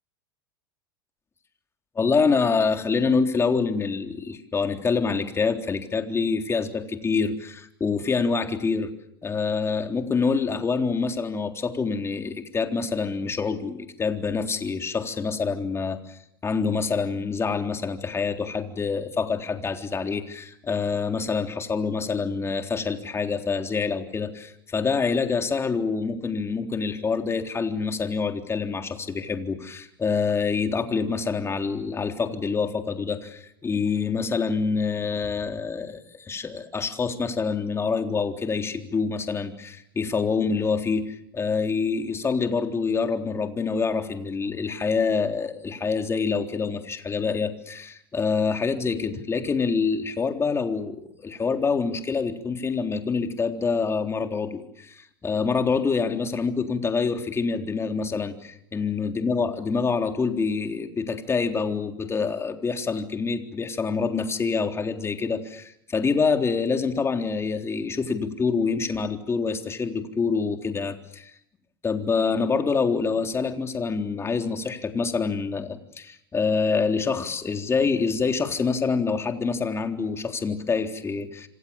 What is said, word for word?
والله انا خلينا نقول في الاول ان ال... لو هنتكلم عن الكتاب فالكتاب ليه فيه اسباب كتير وفيه انواع كتير. آه ممكن نقول اهوانهم مثلا وابسطهم ان كتاب مثلا مش عضوي، كتاب نفسي. الشخص مثلا آه، عنده مثلا زعل مثلا في حياته، حد فقد حد عزيز عليه، آه مثلا حصل له مثلا فشل في حاجه فزعل او كده. فده علاجها سهل، وممكن ممكن الحوار ده يتحل إن مثلا يقعد يتكلم مع شخص بيحبه، آه، يتأقلم مثلا على على الفقد اللي هو فقده ده. ي- مثلا آه، ش- أشخاص مثلا من قرايبه أو كده يشدوه مثلا، يفوقوه من اللي هو فيه. آه، ي- يصلي برضه ويقرب من ربنا ويعرف إن ال- الحياة الحياة زايلة وكده ومفيش حاجة باقية. آه، حاجات زي كده. لكن الحوار بقى لو الحوار بقى والمشكلة بتكون فين لما يكون الكتاب ده مرض عضوي. آه، مرض عضوي يعني مثلا ممكن يكون تغير في كيمياء الدماغ مثلا، انه دماغه دماغه على طول بي- بتكتئب او بت... بيحصل كميه بيحصل امراض نفسيه او حاجات زي كده. فدي بقى ب... لازم طبعا ي- ي- يشوف الدكتور ويمشي مع دكتور ويستشير دكتور وكده. طب آه، انا برضو لو لو اسالك مثلا، عايز نصيحتك مثلا آه، لشخص ازاي ازاي شخص مثلا لو حد مثلا عنده شخص مكتئب في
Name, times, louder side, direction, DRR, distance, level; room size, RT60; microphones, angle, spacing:
voice 1, 2.0-8.9 9.2-71.3 71.8-81.5, left 5 dB, 20° left, 5 dB, 3.7 m, -26 dB
27.5 x 26.5 x 7.3 m, 0.76 s
hypercardioid pair, 95°, 12 cm